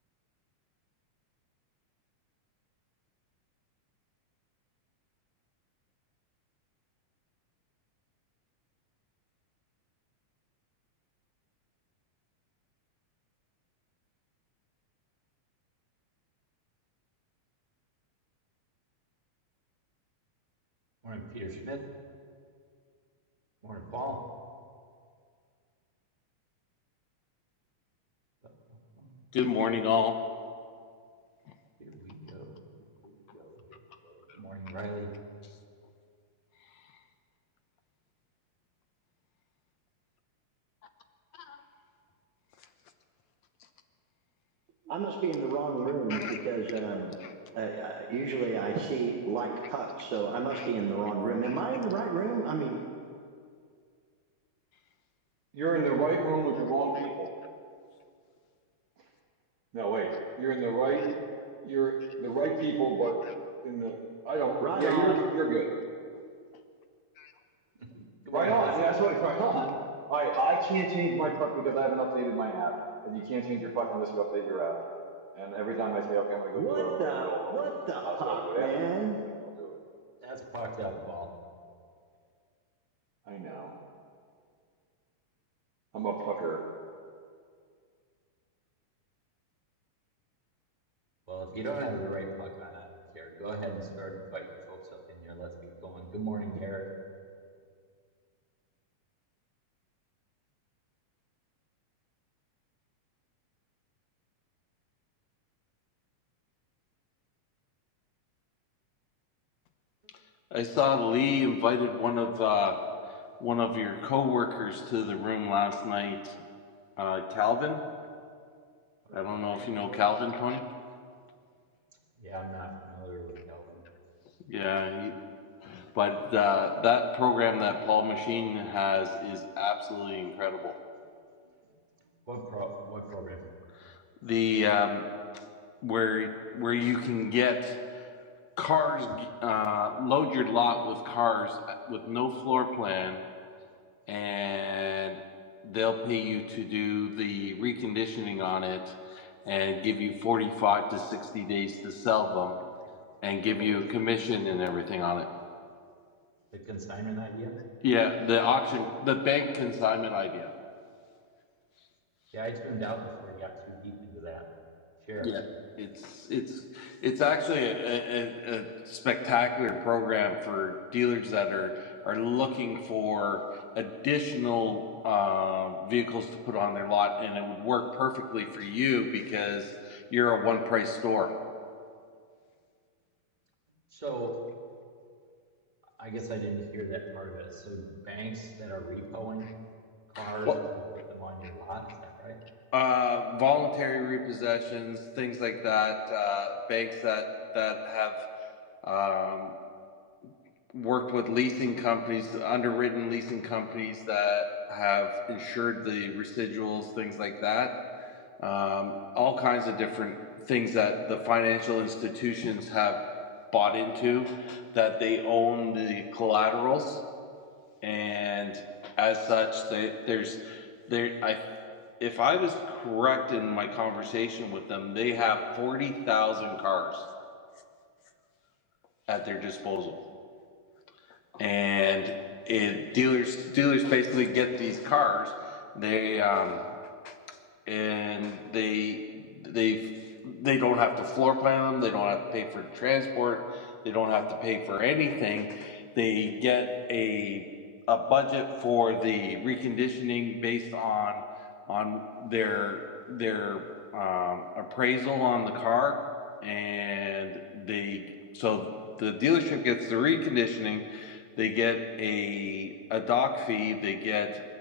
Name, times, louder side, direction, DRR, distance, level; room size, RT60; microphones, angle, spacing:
voice 1, 21.0-21.8 23.6-24.2 28.4-29.2 31.8-32.5 33.0-33.8 34.0-35.1 67.8-68.7 80.2-81.3 91.3-96.8 119.1-120.0 122.2-123.8 131.6-131.7 132.0-133.4 153.6-154.1 156.5-157.6 162.3-164.4 165.1-165.3 183.9-184.4 186.0-189.5 190.1-190.8 191.1-192.4, right 2 dB, 15° right, 1 dB, 1.8 m, -39 dB
voice 2, 29.3-30.2 41.5-41.6 46.1-46.4 50.5-50.7 51.4-51.5 67.2-67.3 110.5-112.8 113.4-116.4 117.0-117.8 119.1-120.6 124.5-125.2 125.6-130.7 133.8-133.9 134.2-135.1 135.8-138.0 138.6-143.2 144.1-145.2 145.6-152.6 153.2-155.3 157.8-160.5 165.2-165.4 165.8-173.4 173.8-181.3 190.2-190.6 192.7-197.3 197.5-198.2 198.8-199.5 200.7-207.7 208.4-210.2 210.5-213.0 213.5-217.0 217.8-221.4 222.0-227.1 229.1-230.0 231.3-232.2 232.5-236.6 237.0-237.1 237.7-239.9 240.2-247.5 247.9-251.2 251.7-252.8 253.1-253.6 253.9-256.0 256.4-258.1 258.3-258.7 259.0-264.4, left 7 dB, 70° left, 8 dB, 2.2 m, -28 dB
voice 3, 44.9-47.2 47.5-52.8 64.6-65.2 76.5-79.2, right 5 dB, 80° right, 0 dB, 2.8 m, -32 dB
voice 4, 55.5-57.3 59.7-61.2 61.6-63.2 63.6-64.0 64.3-65.7 68.3-69.7 70.1-72.7 73.0-74.8 75.4-77.7 78.0-78.9 79.6-79.8 83.3-83.7 85.9-86.6, right 4 dB, 50° right, -2 dB, 2.2 m, -29 dB
26.0 x 12.0 x 8.2 m, 2.2 s
omnidirectional pair, 3.4 m